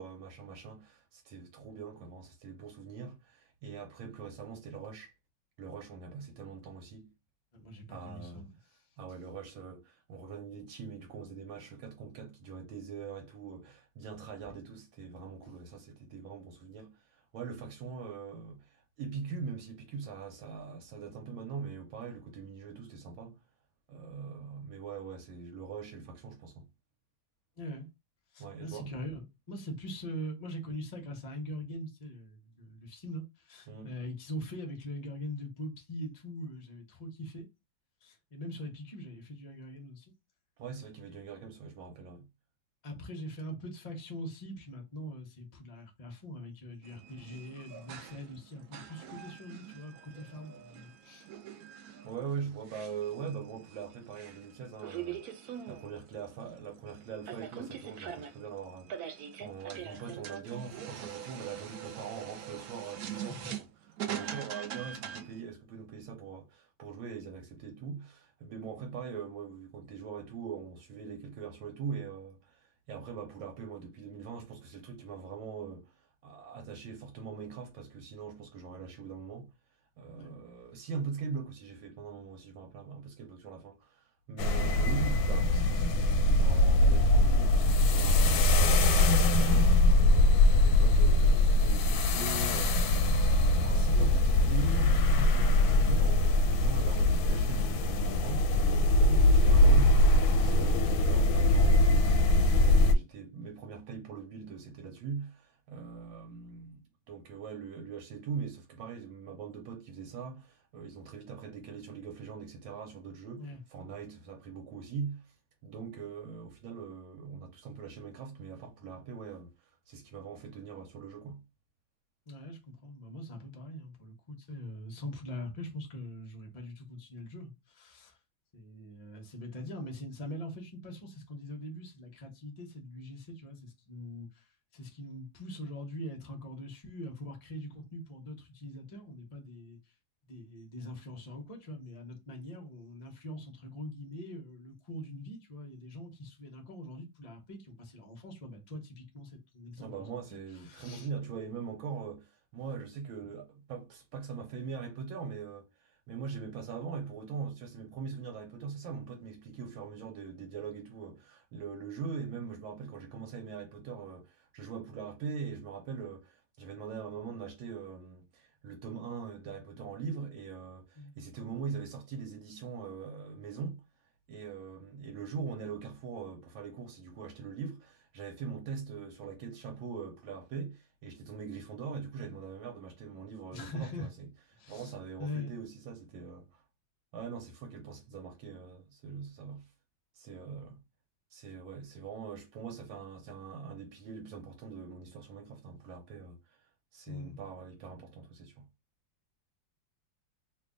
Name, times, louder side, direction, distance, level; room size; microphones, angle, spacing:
voice 1, 0.0-5.1 5.6-7.1 7.9-8.5 9.0-23.4 23.9-26.7 28.4-28.9 33.7-33.9 40.6-42.3 52.0-55.2 55.7-63.7 64.1-79.5 80.0-98.5 99.0-115.3 115.6-121.4 149.8-173.8 174.3-186.6 187.1-189.7 190.1-190.8 191.3-196.6 196.9-198.6, right 6 dB, 90° right, 1.6 m, -42 dB
voice 2, 7.6-8.5 15.4-15.5 27.6-27.9 28.3-37.5 38.0-40.1 42.8-51.3 63.1-63.5 80.1-80.3 99.0-99.3 113.4-113.6 122.3-128.2 128.5-134.5 134.7-139.8 140.3-150.2 150.6-151.1 171.0-171.1 183.5-184.1 184.6-184.9 185.2-185.5 197.1-197.4, equal, 70° left, 0.3 m, -43 dB
sound 1, 46.8-65.4, right 9 dB, 75° right, 0.9 m, -43 dB
sound 2, 84.4-102.9, left 1 dB, 85° left, 1.4 m, -23 dB
3.2 x 2.3 x 3.7 m
omnidirectional pair, 2.1 m